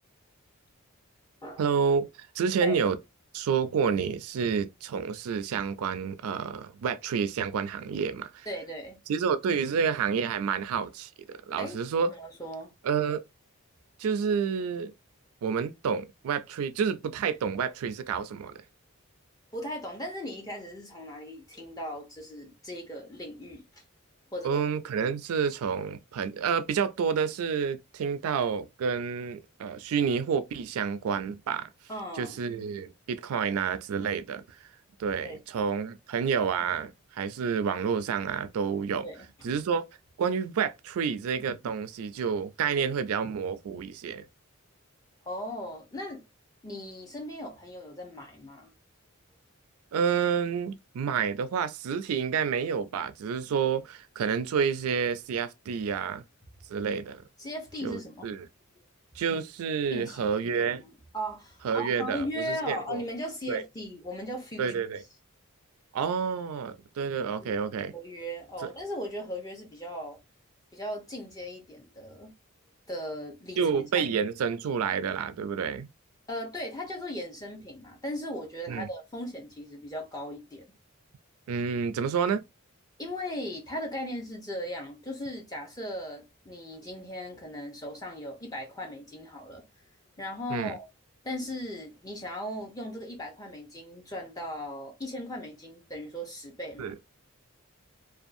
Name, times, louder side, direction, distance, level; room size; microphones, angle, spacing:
voice 1, 1.6-3.0 3.3-8.5 9.1-12.1 12.8-13.2 14.0-14.9 15.4-18.5 24.4-31.7 32.2-34.7 35.0-39.1 39.4-39.8 40.2-44.2 49.9-56.2 56.7-57.2 57.8-58.4 59.2-60.8 61.6-63.0 63.5-63.6 64.6-65.0 65.9-67.9 68.6-68.7 73.6-75.9 78.7-78.9 81.5-82.4 90.5-90.7 96.8-96.9, right 6 dB, 75° right, 0.3 m, -29 dB
voice 2, 8.5-9.0 11.6-11.8 12.2-12.7 19.5-23.8 24.3-24.6 31.9-32.4 35.2-35.4 39.0-39.3 45.2-46.2 46.6-48.7 57.4-58.3 59.9-64.7 67.4-67.5 67.9-70.2 70.7-72.3 72.9-73.6 76.3-80.7 83.0-89.6 90.2-90.9 91.2-96.9, equal, 15° left, 0.6 m, -38 dB
2.6 x 2.3 x 2.5 m
head